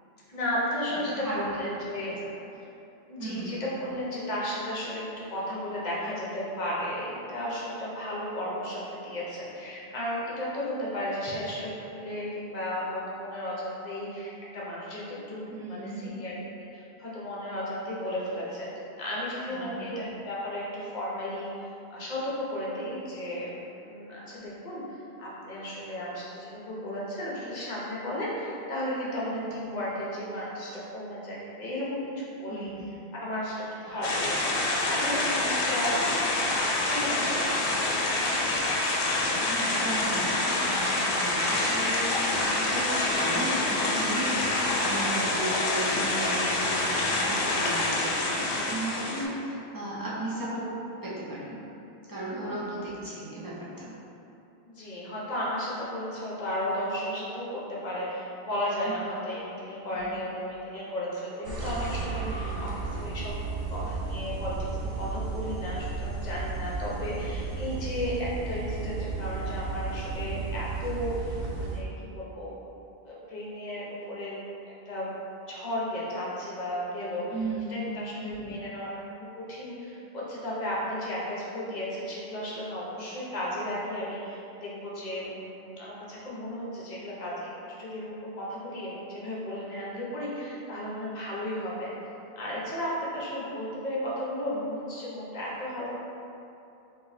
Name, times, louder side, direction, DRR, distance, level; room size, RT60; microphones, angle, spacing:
voice 1, 0.3-2.1 3.1-18.7 19.0-21.5 21.9-24.8 25.2-32.7 33.1-34.5 34.9-36.0 36.3-38.2 49.2-49.4 52.3-52.8 54.6-72.5 73.0-74.4 74.9-75.1 75.5-77.4 77.7-78.9 79.4-87.5 87.8-91.9 92.4-95.9, left 1 dB, 45° left, -6 dB, 0.9 m, -34 dB
voice 2, 15.5-16.2 19.5-19.8 29.3-29.5 32.5-32.7 33.8-34.1 39.4-50.7 51.0-51.6 52.1-53.9 59.9-60.1 62.2-62.7 77.3-78.5, right 1 dB, 20° right, -9 dB, 0.7 m, -35 dB
sound 1, 34.0-49.2, left 2 dB, 90° left, 0.9 m, -27 dB
sound 2, 61.4-71.8, right 4 dB, 65° right, 0.8 m, -33 dB
3.0 x 2.8 x 4.0 m, 2.8 s
omnidirectional pair, 1.1 m